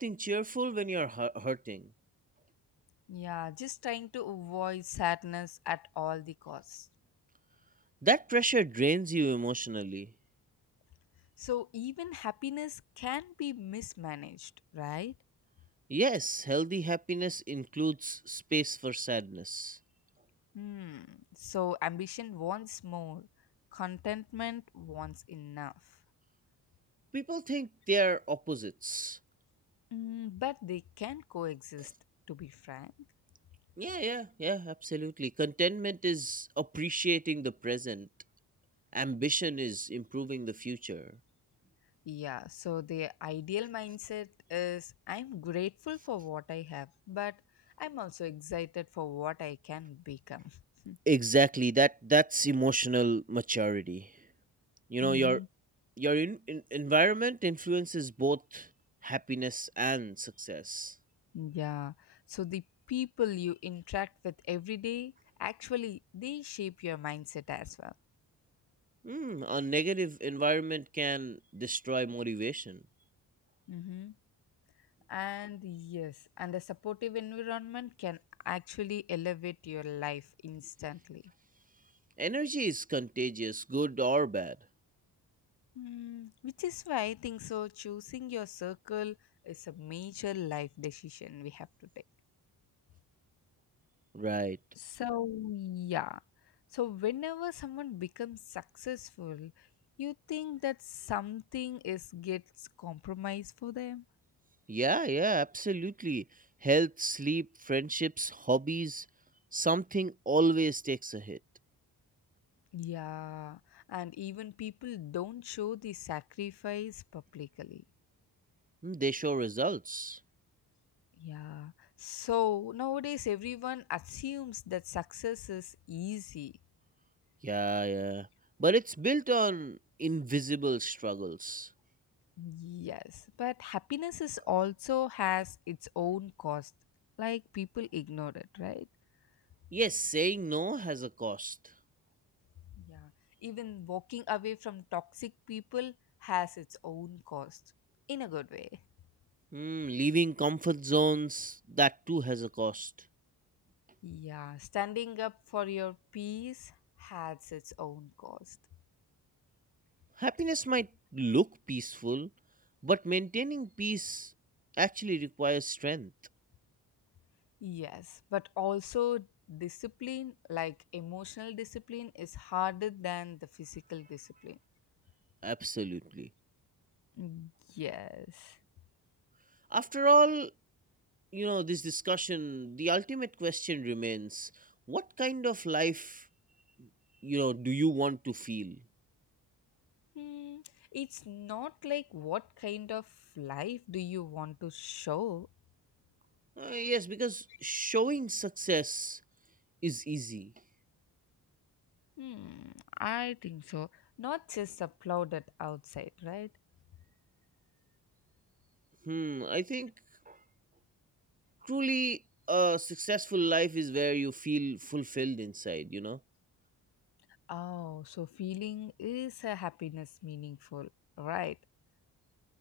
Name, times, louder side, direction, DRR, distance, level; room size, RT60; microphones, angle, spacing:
voice 1, 0.0-1.9 8.0-10.1 15.9-19.8 27.1-29.2 33.8-38.1 38.9-41.1 51.1-54.1 54.9-55.4 56.0-58.7 59.0-60.9 69.0-72.8 82.2-84.6 94.1-94.6 104.7-106.2 106.6-109.0 109.5-111.4 118.8-120.2 127.4-128.3 128.6-131.7 139.7-141.6 149.5-152.9 160.2-160.9 161.1-162.3 162.8-164.3 164.8-166.1 175.4-176.3 179.7-180.5 181.3-184.5 184.9-186.3 187.2-188.8 196.6-199.2 199.8-200.5 209.1-209.9 210.3-210.4 211.6-212.2 212.5-216.2, right 3 dB, 20° right, 3.1 m, -31 dB
voice 2, 3.1-6.9 11.4-15.1 20.5-23.3 23.7-25.7 29.9-31.9 32.3-32.9 42.1-47.4 47.8-50.6 50.9-51.0 55.0-55.5 61.3-65.1 65.4-67.9 73.7-74.1 75.1-81.2 85.8-89.2 89.4-91.7 94.8-96.2 96.7-99.7 100.0-104.0 112.7-117.8 121.2-126.5 132.4-136.7 137.2-138.9 142.8-143.1 143.4-145.9 146.2-147.6 148.1-148.8 154.0-156.7 157.0-158.6 167.6-174.6 177.2-178.6 190.2-190.6 190.9-193.1 193.4-195.5 202.2-202.7 203.0-206.5 217.5-220.9 221.2-221.6, left 12 dB, 90° left, 4.1 m, -37 dB
open air
cardioid pair, 85°, 38 cm